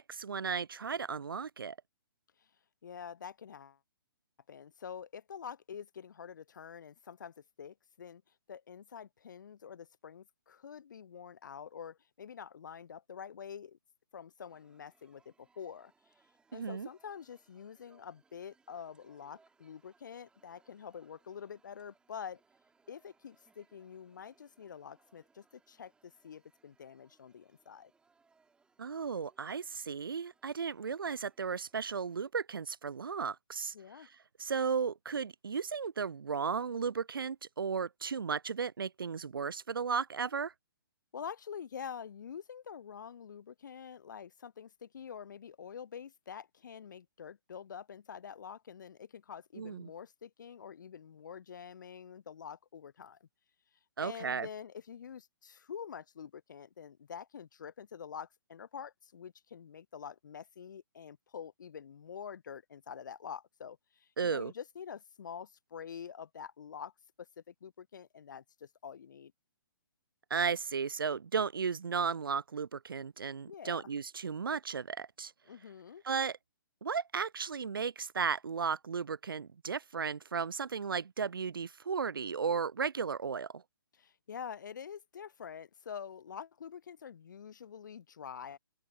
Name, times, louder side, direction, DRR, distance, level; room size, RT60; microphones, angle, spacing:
voice 1, 0.0-1.8 16.5-16.9 28.8-34.1 34.4-40.5 49.6-49.9 54.0-54.5 64.2-64.5 70.3-75.3 76.0-76.4 76.8-83.6, right 6 dB, 70° right, 0.5 m, -35 dB
voice 2, 2.8-3.8 4.5-8.2 8.5-13.8 14.1-15.9 16.5-22.4 22.9-27.9 33.7-34.1 41.1-53.2 54.0-66.9 67.5-69.3 73.5-73.8 75.5-76.0 84.0-88.6, left 7 dB, 55° left, 0.4 m, -46 dB
sound 1, 14.5-32.3, right 4 dB, 5° right, 5.1 m, -71 dB
open air
figure-of-eight pair, 130°, 12 cm